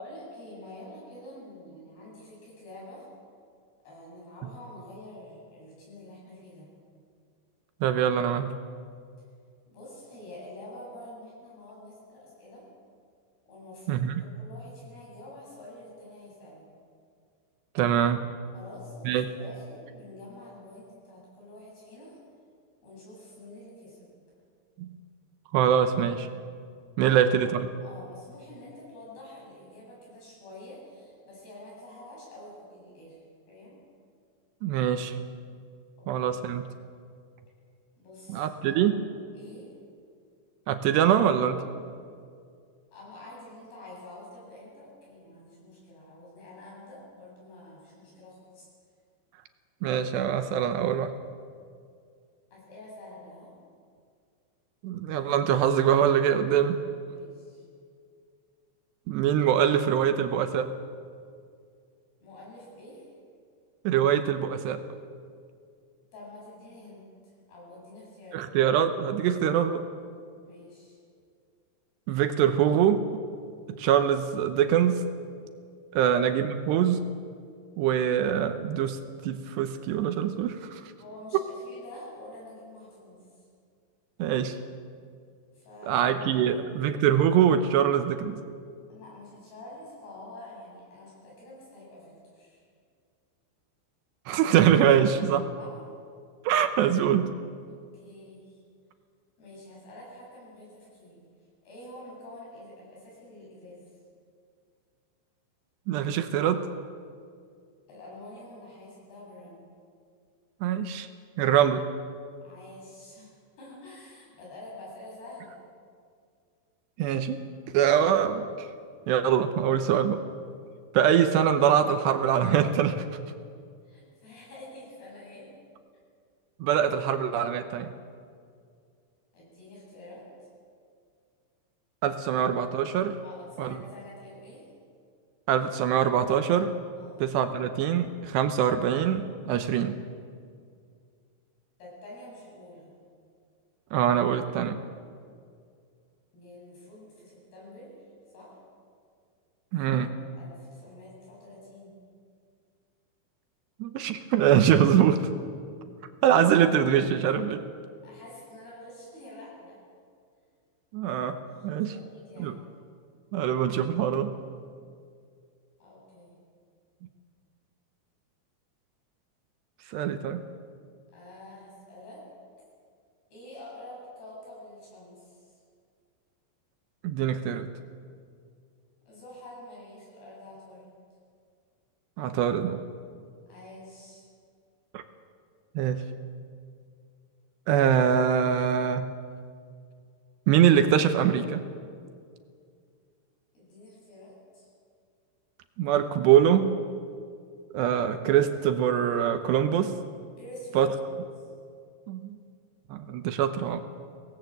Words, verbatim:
بقولك ايه، ما يلا كده ن- عندي فكرة لعبة. آه نلعبها ونغير الروتين اللي احنا فيه ده. طب يلا انا معاك. بص، هي اللعبة عبارة ان احنا نقعد نسأل أسئلة، والمفروض مهم. كل واحد فينا يجاوب على السؤال اللي التاني هيسأله. تمام. خلاص، وفي ماشي. الآخر بنجمع البوينت بتاعت كل واحد فينا ونشوف مين اللي كسب. خلاص ماشي. مين اللي هيبتدي طيب؟ اه، مسموح ان انت توضح الإجابة كده شوية، بس يعني ما تسهلهاش قوي في الآخر، فاهم؟ ماشي. خلاص فهمت. بص. ابتدي. ايه؟ ابتدي انا ولا انت؟ أما عادي، اللي انت عايزه، عاوز تبدأ انت اوكي، ما عنديش مشكلة. عاوزني انا أبدأ برضو، ما فيش مشكلة خالص. ماشي، اسال انا اول واحد. أسئلة سهلة، ها؟ يلا انت وحظك بقى، هو اللي جاي قدامي. ماشي. مين مؤلف رواية البؤساء؟ مؤلف ايه؟ رواية البؤساء. طب ما تديني هنت او اديني اختيارات. اختيارات، هديك اختيارات بقى. ماشي. فيكتور هوغو، تشارلز ديكنز، آه، نجيب محفوظ، ودوستيفسكي، ولا مش عارف اسمه إيه. هو مش الأخير ده ولا نجيب محفوظ؟ ماشي. معاكي فهو. فيكتور هوغو وتشارلز ديكنز. لا، مش تشارلز، فهو يعني انا مش متأكدة، بس هيبقى فيكتور. ماشي صح. صح؟ مظبوط. اوكي. ماشي، هسألك حتى من غير تفكير. ايه هو المكون الأس- الأساسي للإزاز؟ ما فيش اختيارات. الألمونيوم، النحاس، الدهب، الرمل. ماشي، الرمل. عاش. بسألك بأسئلة سهلة. ماشي. تمام. يلا أول سؤال بقى. في أي سنة اندلعت الحرب العالمية الثانية؟ في أي سنة ايه؟ بدأت الحرب العالمية الثانية. اديني اختيارات. ألف وتسعمية وأربعتاشر اه، سمعت ولا سنة ايه وايه؟ ألف وتسعمية وأربعتاشر، اه. تسعة وتلاتين، خمسة وأربعين، عشرين؟ ده التانية مش الأولى. اه أنا بقول الثانية. يعني المفروض في سبتمبر، صح؟ امم فألف تسعمية تسعة وتلاتين. ماشي ماشي مظبوط. أنا حاسس إن أنت بتغش، مش عارف ليه. حاسس ان انا بغش. لا لا. اه ماشي. خليك يعني. غالبا نشوف الحوار ده. اوكي. اسألي طيب. أه هسألك. ايه أقرب كوكب للشمس؟ اديني اختيارات. زحل، مريخ، الأرض، عطارد. عطارد. عايش. ماشي. آه... مين اللي اكتشف أمريكا؟ اديني اختيارات. ماركو بولو، آه... كريستوفر آه، كولومبوس. كريستوفر بس. كولومبوس. انت شاطر اهو.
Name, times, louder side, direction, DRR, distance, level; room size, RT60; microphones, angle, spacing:
voice 1, 0.0-3.1 3.8-6.7 9.7-12.6 13.5-16.6 18.5-22.2 22.8-24.2 27.0-27.3 27.8-33.2 33.5-33.8 36.0-36.5 38.0-39.7 42.9-48.7 52.5-53.5 57.1-57.6 62.2-63.0 66.1-67.1 67.5-68.5 70.4-71.0 76.0-76.2 81.0-83.3 85.6-86.8 88.9-92.6 95.6-95.7 97.7-98.6 99.4-101.2 101.6-103.9 107.9-109.6 112.4-115.6 123.8-125.5 129.3-130.3 133.2-134.7 137.0-137.3 141.8-142.9 146.3-147.9 148.3-148.5 149.8-152.0 158.0-159.8 161.7-162.6 165.8-166.4 171.1-172.2 173.3-175.4 179.1-180.9 183.5-184.3 193.5-194.7 200.4-201.5, left 1 dB, 60° left, -4 dB, 10.0 m, -47 dB
voice 2, 7.8-8.5 13.9-14.2 17.8-18.2 19.1-19.3 24.8-25.0 25.5-26.3 27.0-27.7 34.6-35.1 36.1-36.7 38.3-39.0 40.7-41.6 49.8-51.1 54.8-56.8 59.1-60.7 63.8-64.8 68.3-69.8 72.1-73.1 73.8-75.0 76.0-77.1 77.8-80.8 84.2-84.6 85.8-88.4 94.3-95.5 96.5-97.3 105.9-106.7 110.6-111.1 111.4-111.9 117.0-117.4 117.7-118.7 119.1-120.2 120.9-123.1 126.6-127.9 132.0-133.2 133.6-133.8 135.5-136.7 137.2-140.0 143.9-144.8 149.7-150.1 153.8-155.3 156.2-157.6 160.9-162.0 162.4-162.6 163.3-164.3 169.9-170.5 177.0-177.7 182.2-182.8 184.9-185.0 185.8-186.0 187.7-189.1 190.5-191.6 195.8-196.8 197.7-200.0 200.8-200.9 202.1-202.4 202.9-203.8, right 9 dB, 80° right, 8 dB, 2.9 m, -23 dB
24.0 x 19.0 x 7.8 m, 2.2 s
omnidirectional pair, 5.2 m